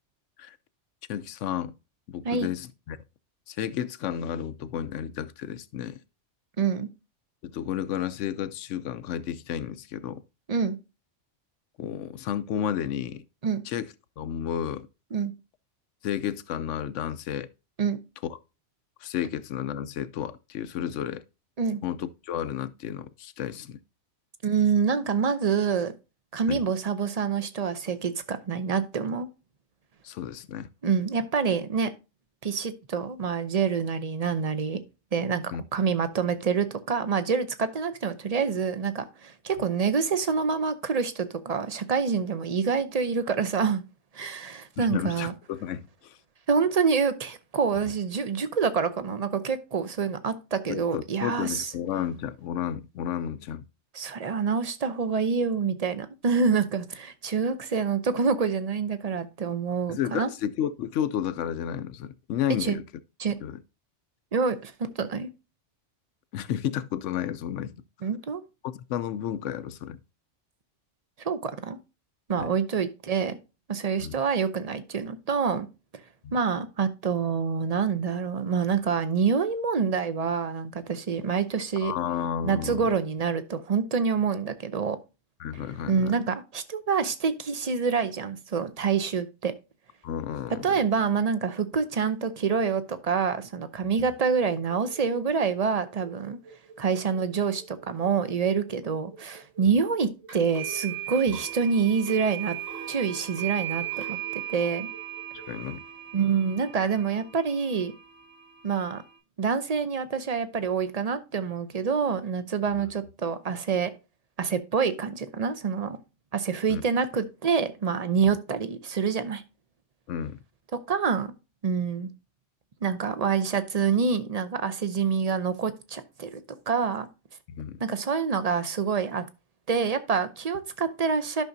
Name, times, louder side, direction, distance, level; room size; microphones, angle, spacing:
voice 1, 1.1-1.7 2.1-3.0 3.5-6.0 7.4-10.2 11.8-13.2 13.6-13.9 14.2-14.9 16.0-17.5 18.3-18.4 19.0-21.2 21.8-23.8 26.5-26.6 30.0-30.7 35.5-35.6 44.8-46.2 47.7-47.9 50.7-53.6 59.9-62.8 63.4-63.6 66.3-67.8 68.6-70.0 72.4-72.5 74.0-74.2 76.2-76.3 81.8-82.9 85.4-86.1 90.0-90.8 101.3-101.4 105.3-105.8 112.7-112.9 116.7-116.8 120.1-120.4 127.5-127.8, left 9 dB, 80° left, 1.0 m, -32 dB
voice 2, 6.6-6.9 10.5-10.8 13.4-13.6 15.1-15.3 17.8-18.0 21.6-21.8 24.4-25.9 26.3-29.3 30.8-31.9 32.4-34.8 35.1-43.8 44.1-45.3 46.5-51.7 53.9-60.3 62.6-62.8 63.2-63.3 64.3-65.3 68.0-68.4 71.2-71.8 72.3-73.4 73.7-75.7 76.3-81.9 82.4-85.0 85.9-89.5 90.5-96.4 96.8-102.6 102.9-104.9 106.1-107.9 108.6-109.0 109.4-113.9 114.4-116.0 116.3-119.4 120.9-121.3 121.6-122.1 122.8-126.4 126.7-127.1 127.8-129.3 129.7-131.4, right 6 dB, 40° right, 0.7 m, -26 dB
sound 1, 94.9-105.6, right 4 dB, 80° right, 2.4 m, -51 dB
sound 2, 100.3-109.1, right 12 dB, 55° right, 5.4 m, -37 dB
11.5 x 6.0 x 2.7 m
omnidirectional pair, 1.2 m